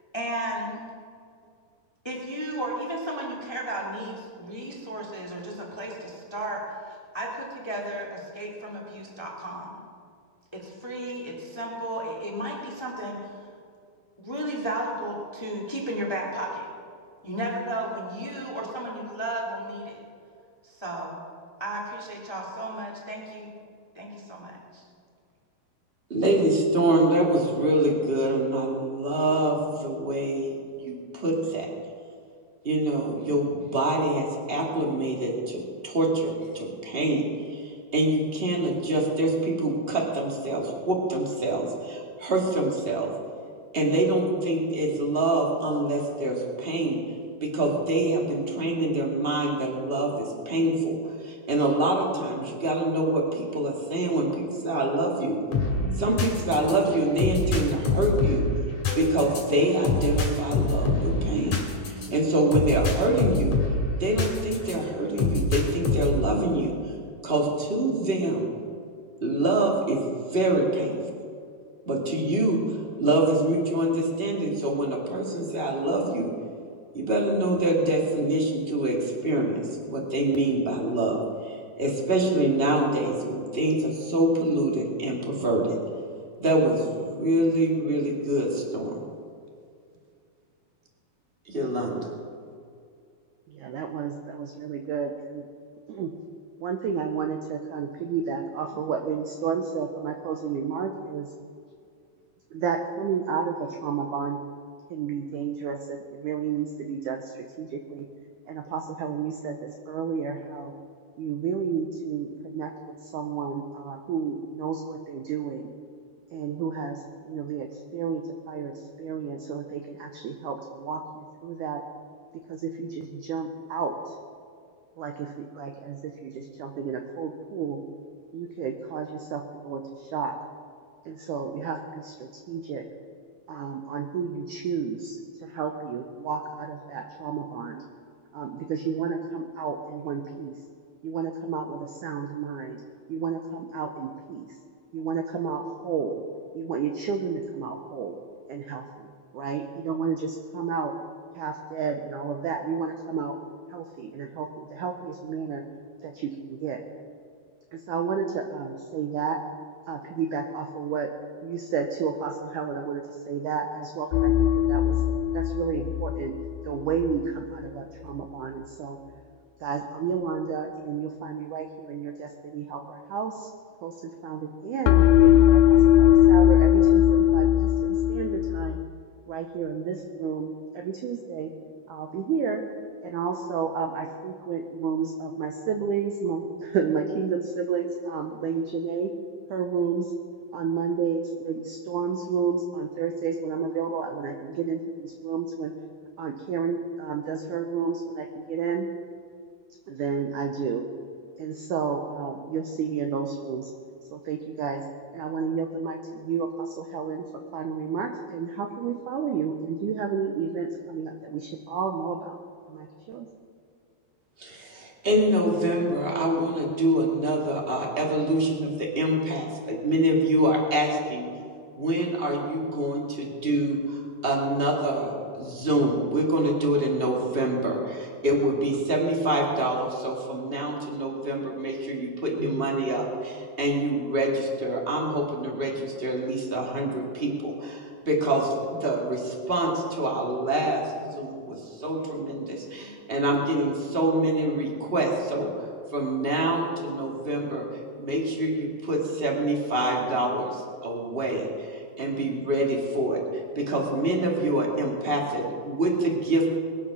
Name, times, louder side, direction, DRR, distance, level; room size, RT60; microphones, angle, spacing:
voice 1, 0.1-0.8 2.0-9.8 10.5-13.5 14.2-16.6 17.2-20.0 20.6-21.2 21.6-23.5 23.9-24.8, right 1 dB, 10° left, -3 dB, 1.3 m, -34 dB
voice 2, 26.1-31.7 32.6-37.2 37.5-43.1 43.7-47.0 47.4-50.9 51.2-55.4 56.0-58.4 58.9-61.5 61.8-63.5 64.0-66.7 67.2-68.4 69.2-71.0 71.8-76.3 76.9-79.6 79.9-85.7 86.4-89.0 91.4-92.0 214.4-221.2 221.8-225.1 225.4-247.6 248.0-253.2 253.5-256.5, right 1 dB, 25° right, -1 dB, 1.3 m, -25 dB
sound 1, 55.5-64.7 65.2-66.3, left 3 dB, 50° left, 3.4 m, -26 dB
voice 3, 93.5-95.5 95.9-96.1 96.6-101.3 102.5-104.4 104.9-108.1 108.5-110.7 111.2-115.7 116.3-118.7 119.0-121.8 122.5-124.2 125.0-127.8 128.3-130.3 131.0-132.8 133.5-137.8 138.3-140.6 141.0-142.8 143.1-144.5 144.9-146.2 146.5-148.2 148.5-150.9 151.3-153.3 153.7-155.6 156.0-156.8 157.7-159.4 159.9-161.1 161.4-165.0 165.3-166.3 166.6-169.0 169.6-173.5 173.8-173.9 174.2-178.8 179.3-181.5 181.9-182.6 183.0-189.1 189.5-190.1 190.5-195.7 196.2-198.9 199.9-200.9 201.4-203.7 204.1-204.8 205.1-207.2 207.5-212.4 212.7-213.3, right 6 dB, 80° right, 5 dB, 1.8 m, -31 dB
sound 2, 164.1-167.2 174.9-178.8, left 12 dB, 90° left, 1.9 m, -19 dB
22.0 x 7.5 x 6.2 m, 2.3 s
omnidirectional pair, 4.6 m